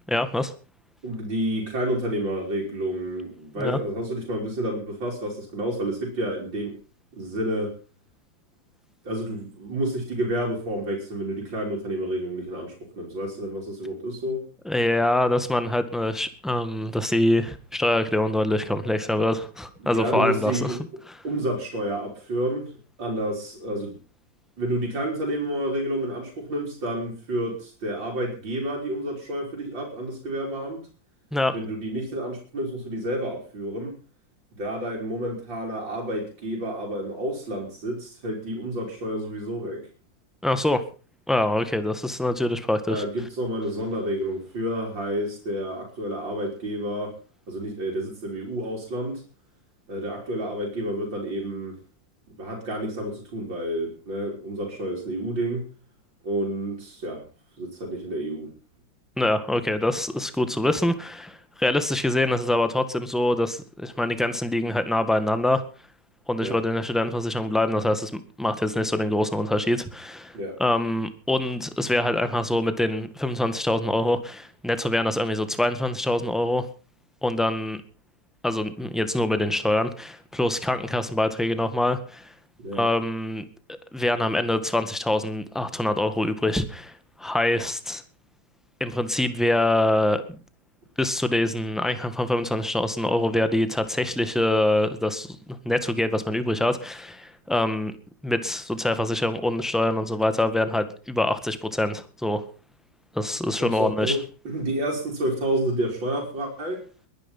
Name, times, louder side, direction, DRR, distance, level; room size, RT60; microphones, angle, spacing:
voice 1, 0.1-0.5 3.6-3.8 14.6-20.8 31.3-31.5 40.4-40.8 41.3-43.0 59.2-65.6 66.3-76.7 77.2-77.8 78.4-82.3 82.7-83.4 83.9-88.0 88.8-90.4 91.0-98.0 98.2-102.4 103.1-104.2, left 1 dB, ahead, 10 dB, 1.6 m, -25 dB
voice 2, 1.0-6.8 7.1-7.7 9.0-14.4 19.9-20.8 21.2-22.7 23.0-24.0 24.6-30.8 31.5-34.0 34.6-39.8 42.9-47.1 47.5-49.2 49.9-51.8 52.3-55.7 56.2-57.2 57.6-58.5 66.4-66.6 70.3-70.6 82.6-82.9 103.6-104.2 104.4-106.8, right 1 dB, 80° right, -3 dB, 4.7 m, -29 dB
22.0 x 10.5 x 5.7 m, 0.38 s
omnidirectional pair, 2.0 m